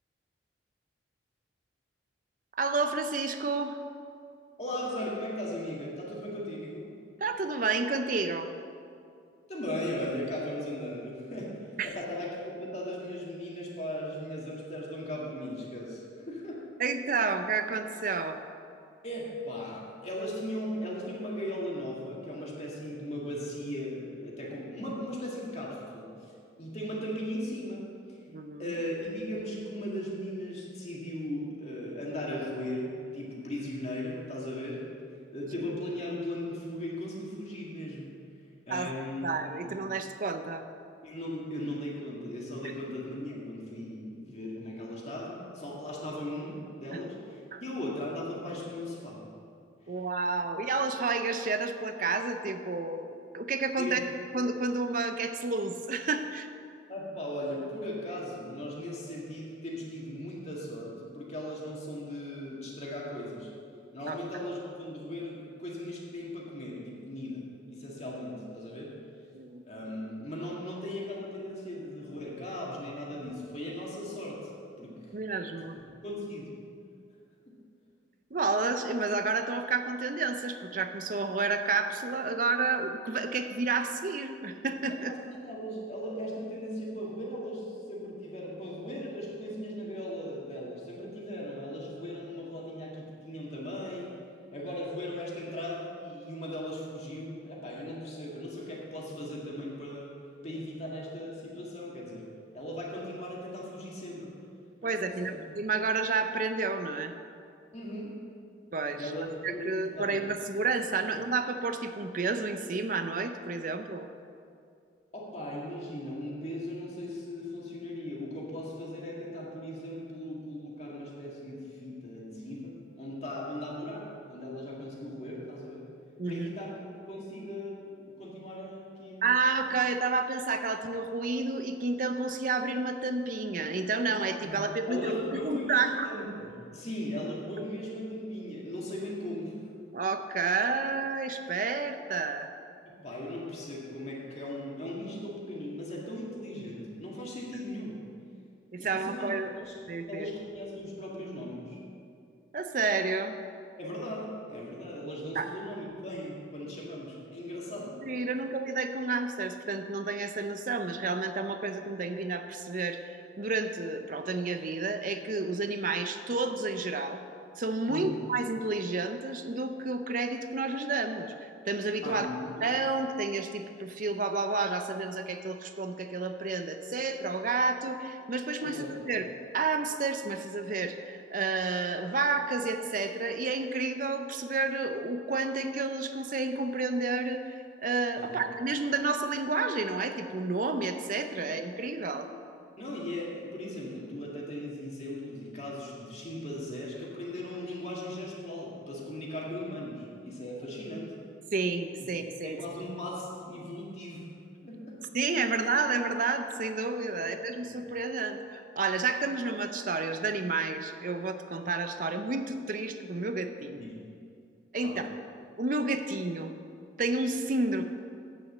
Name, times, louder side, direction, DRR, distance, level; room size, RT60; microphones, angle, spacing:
voice 1, 2.5-3.8 7.2-8.5 11.8-11.9 16.8-18.4 28.3-28.7 38.7-38.9 39.2-40.6 46.9-47.0 47.5-47.6 49.9-54.0 54.3-56.5 64.1-64.2 69.3-69.6 75.1-75.8 78.3-85.1 104.8-107.1 108.7-109.1 109.4-114.1 126.2-126.5 129.2-136.1 139.9-142.5 148.7-149.5 149.9-150.3 152.5-153.4 155.3-155.5 158.0-163.0 163.4-167.2 167.6-172.3 172.6-179.3 179.5-192.3 201.5-202.6 205.1-213.8 214.7-215.1 215.6-216.6 217.0-217.8, right 3 dB, 45° right, 8 dB, 0.6 m, -30 dB
voice 2, 4.6-6.9 9.5-11.5 11.8-16.6 19.0-26.3 26.6-27.9 28.6-34.8 35.3-38.1 38.7-39.7 41.0-49.2 53.8-54.0 56.9-63.5 63.9-68.9 69.6-74.5 74.8-75.1 75.8-76.5 77.5-77.6 85.0-85.2 85.4-94.1 94.5-100.2 100.4-102.2 102.5-104.3 104.8-105.4 107.7-108.1 108.9-110.1 115.1-125.8 126.3-126.8 127.1-129.3 134.4-139.6 143.0-148.0 148.8-149.3 149.6-149.7 150.1-151.8 153.8-157.9 167.9-168.1 172.0-172.5 178.6-178.9 188.2-188.4 191.3-191.6 192.8-201.1 202.4-204.3 204.6-205.0 207.1-207.3 207.6-207.8 213.8-213.9 214.8-215.0, left 1 dB, 35° left, -4 dB, 2.0 m, -38 dB
8.9 x 7.0 x 7.4 m, 2.4 s
head